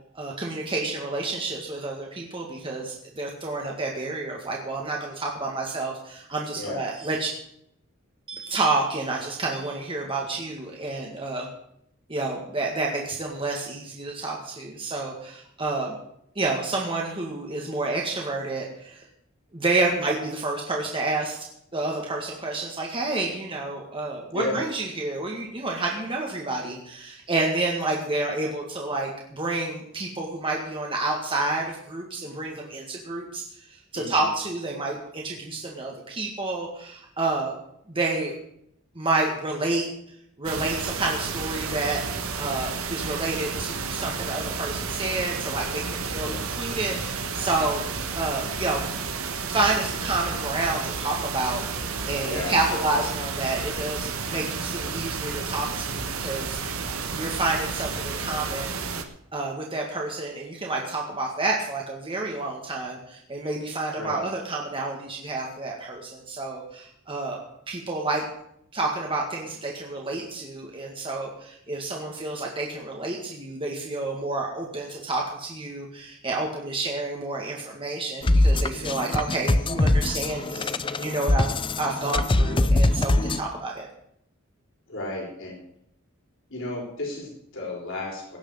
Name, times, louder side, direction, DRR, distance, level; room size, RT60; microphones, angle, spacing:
voice 1, 0.1-7.3 8.3-11.5 12.1-16.0 16.4-19.0 19.5-21.4 21.7-37.5 37.9-38.3 39.0-39.9 40.4-48.8 49.5-56.8 57.1-58.7 59.3-67.4 67.7-68.2 68.7-80.7 81.0-83.9, right 2 dB, 25° right, -1 dB, 2.0 m, -29 dB
voice 2, 33.9-34.3 46.0-46.4 52.2-52.8 64.0-64.2 84.9-85.6 86.5-88.4, left 2 dB, 65° left, -2 dB, 5.4 m, -33 dB
sound 1, 40.4-59.0, right 5 dB, 85° right, 1.5 m, -31 dB
sound 2, 78.2-83.4, left 2 dB, 25° left, 0.6 m, -22 dB
17.5 x 6.6 x 8.0 m, 0.73 s
head